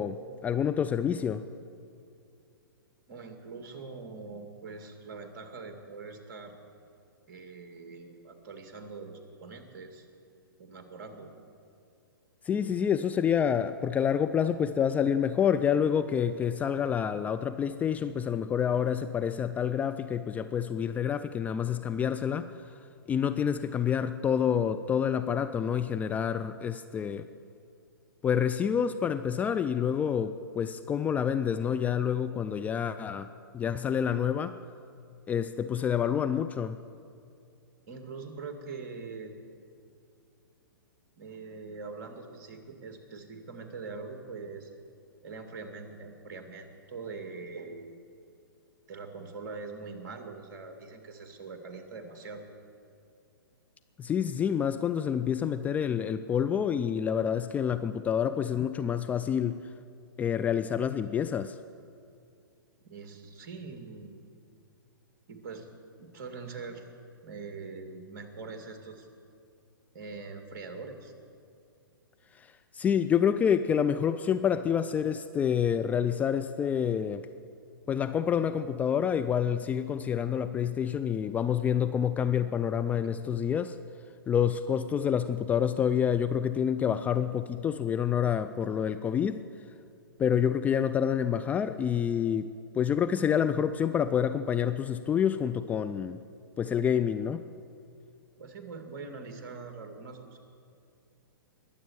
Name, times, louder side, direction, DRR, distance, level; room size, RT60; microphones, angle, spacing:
voice 1, 0.0-1.4 12.4-22.7 23.1-27.3 28.2-33.3 33.5-34.5 35.3-36.8 54.0-59.6 60.2-61.6 72.4-72.5 72.7-77.3 77.9-83.8 84.3-89.4 90.2-92.5 92.7-96.2 96.6-97.4, left 8 dB, 15° left, 9 dB, 0.3 m, -28 dB
voice 2, 3.1-6.5 7.3-10.1 10.6-11.3 37.9-39.3 41.2-44.7 45.2-48.0 48.9-52.5 62.8-64.1 65.3-65.7 66.0-66.8 67.2-69.1 69.9-71.1 98.4-100.4, right 4 dB, 45° right, 6 dB, 2.1 m, -43 dB
21.0 x 8.2 x 7.9 m, 2.5 s
figure-of-eight pair, 120°, 12 cm